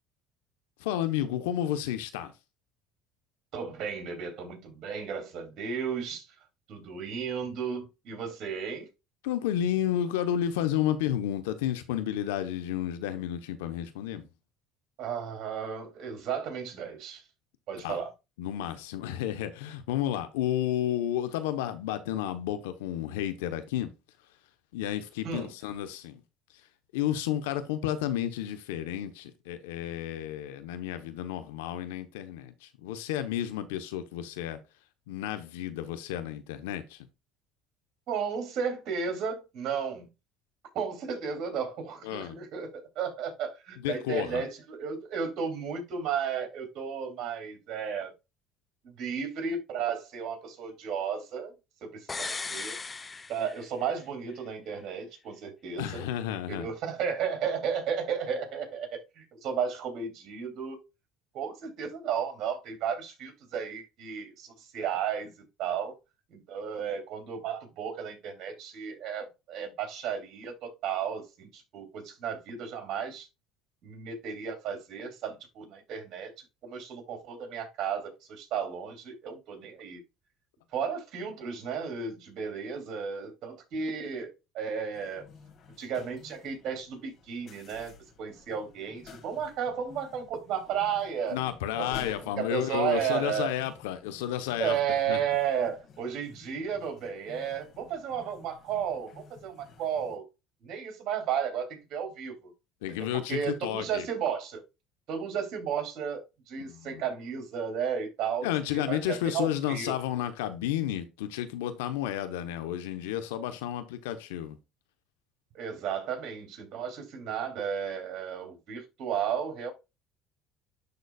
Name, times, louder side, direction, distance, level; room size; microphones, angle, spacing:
voice 1, 0.8-2.3 9.2-14.3 17.8-18.0 18.4-23.9 24.7-26.2 26.9-34.6 35.1-37.1 42.0-42.4 43.8-44.4 55.8-56.7 91.3-94.8 95.1-95.2 102.8-104.1 106.6-107.0 108.4-114.6, left 11 dB, 90° left, 1.0 m, -31 dB
voice 2, 3.5-6.3 6.7-8.9 15.0-17.2 17.7-18.1 25.2-25.5 38.1-40.1 40.7-48.1 48.8-51.5 51.8-52.8 53.3-56.0 56.5-60.8 61.3-65.3 65.6-66.0 66.3-73.3 73.8-80.0 80.7-85.2 85.8-91.4 91.8-93.5 94.6-100.2 100.6-102.5 103.0-104.6 105.1-108.5 108.7-109.9 115.5-119.7, right 7 dB, 60° right, 2.9 m, -33 dB
sound 1, 52.1-54.0 54.3-54.4, left 4 dB, 25° left, 0.5 m, -37 dB
sound 2, 84.9-100.2, left 5 dB, 50° left, 2.0 m, -52 dB
12.0 x 4.0 x 2.4 m
supercardioid pair, 85°, 0 cm